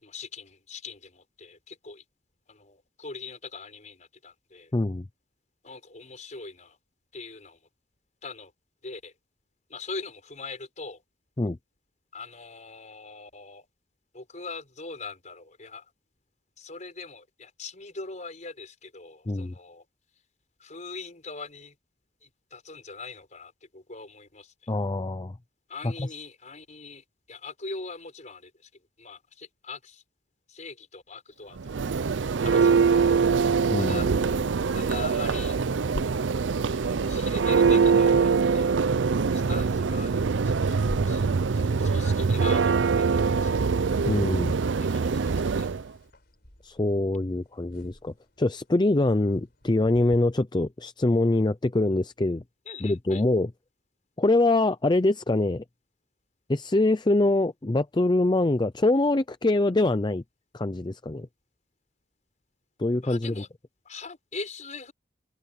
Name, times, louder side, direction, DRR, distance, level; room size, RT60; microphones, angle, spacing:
voice 1, 0.0-2.0 2.5-4.7 5.6-6.8 7.1-7.6 8.2-8.5 8.8-9.1 9.7-11.0 12.1-13.7 14.1-15.8 16.6-19.8 20.6-21.7 22.2-24.5 25.7-28.7 29.0-30.0 30.5-33.3 33.8-34.1 34.7-35.6 36.7-39.0 39.3-41.3 41.5-43.5 44.9-45.7 52.6-53.2 63.0-63.5 63.8-64.9, left 4 dB, 40° left, 5.1 m, -42 dB
voice 2, 4.7-5.0 11.4-11.6 19.3-19.5 24.7-25.4 26.0-26.1 33.7-34.1 44.1-44.5 46.6-52.4 52.8-53.5 54.2-55.6 56.5-60.2 60.5-61.3 62.8-63.3, left 2 dB, 25° left, 0.5 m, -24 dB
Church bell, 31.6-45.8, right 5 dB, 90° right, 0.6 m, -23 dB
sound 1, 35.9-50.2, equal, 60° left, 4.4 m, -47 dB
open air
head